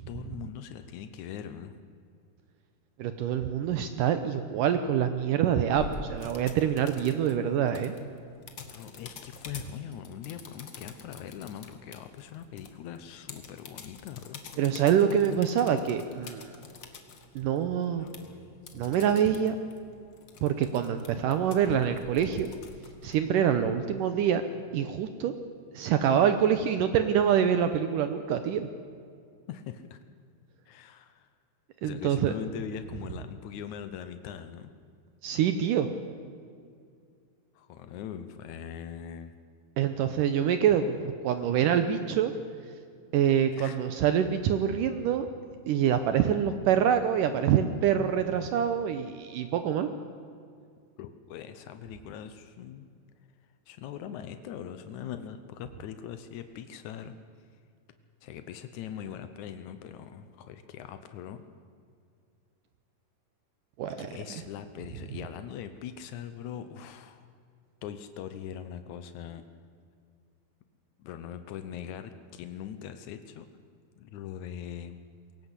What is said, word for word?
Todo el mundo se la tiene que ver, bro. Pero todo el mundo está igual con la mierda de app. O sea, me la voy a terminar viendo de verdad, ¿eh? Bro, es que, pues, coño, un día podemos quedar para verla, man, porque oh, pues, es una película súper bonita, bro. Pero ¿sabes lo que me pasaba? Que no, no me la veía porque cuando empezábamos a verla en el colegio siempre eran los últimos días y justo se acababa el colegio y no terminaba de ver la película nunca, tío. Entonces, o sea, que veías como la, un poquito menos de la mitad, ¿no? Sí, tío. Joder, pues... Entonces yo me quedo cuando ven al bicho, eh, cuando sale el bicho corriendo y aparecen los perracos y aparece el perro retrasado y, y poco más. Bro, pues esa película es, un, es una obra maestra, bro. Es una de las pocas películas así de Pixar. O sea que Pixar tiene muy buenas pelis, ¿no? Pero, joder, qué up, bro. Pues... es la peli. Y hablando de Pixar, bro, uf, Toy Story era una cosa... Bro, no me puedes negar que nunca has hecho lo de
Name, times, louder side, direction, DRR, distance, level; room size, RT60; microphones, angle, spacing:
voice 1, 0.0-1.8 7.8-7.9 8.7-14.4 29.5-30.0 30.7-31.3 31.8-34.7 37.5-39.3 43.6-43.8 51.0-52.8 53.7-57.1 58.2-61.4 64.0-67.3 67.8-69.5 71.0-73.5 74.0-75.0, left 9 dB, 90° left, 9 dB, 1.6 m, -41 dB
voice 2, 3.0-7.9 14.6-16.5 17.4-18.1 18.7-19.6 20.4-22.5 23.0-24.4 24.7-25.3 25.7-28.7 31.8-32.3 35.2-35.9 39.8-42.3 43.1-45.3 45.7-49.9 63.8-64.4, right 9 dB, 80° right, 9 dB, 2.0 m, -26 dB
sound 1, 5.7-23.7, left 4 dB, 65° left, 1.1 m, -48 dB
22.0 x 17.5 x 8.2 m, 2.3 s
omnidirectional pair, 4.7 m